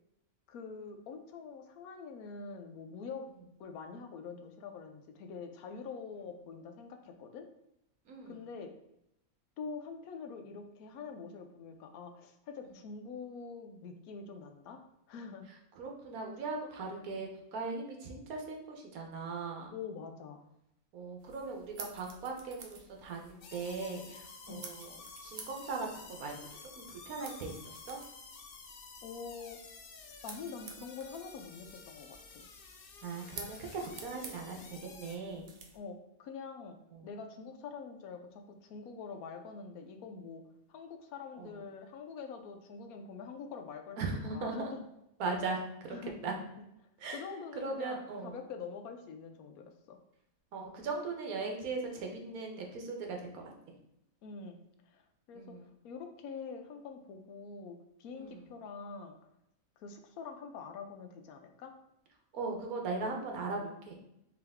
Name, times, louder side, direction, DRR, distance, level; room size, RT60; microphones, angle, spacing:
voice 1, 0.5-3.3 3.6-7.5 8.3-8.7 9.6-15.5 19.7-20.4 24.5-24.7 29.0-29.6 30.2-32.5 35.7-40.4 40.7-44.8 45.9-46.1 46.6-46.7 47.1-48.0 48.2-50.0 54.2-54.6 54.9-59.2 59.8-61.7, left 5 dB, 85° left, 6 dB, 1.1 m, -45 dB
voice 2, 8.1-8.4 15.8-19.8 20.9-26.4 26.8-28.0 33.0-35.5 36.9-37.1 41.3-41.6 44.0-44.7 45.2-45.9 46.2-46.3 47.0-47.2 47.6-48.4 50.5-53.5 55.3-55.7 58.2-58.5 62.3-64.1, right 3 dB, 80° right, 1 dB, 1.3 m, -39 dB
sound 1, 21.2-35.8, right 4 dB, 55° right, 0.7 m, -52 dB
sound 2, 23.4-35.2, left 4 dB, 60° left, 0.6 m, -52 dB
4.7 x 3.0 x 3.5 m, 0.82 s
omnidirectional pair, 1.5 m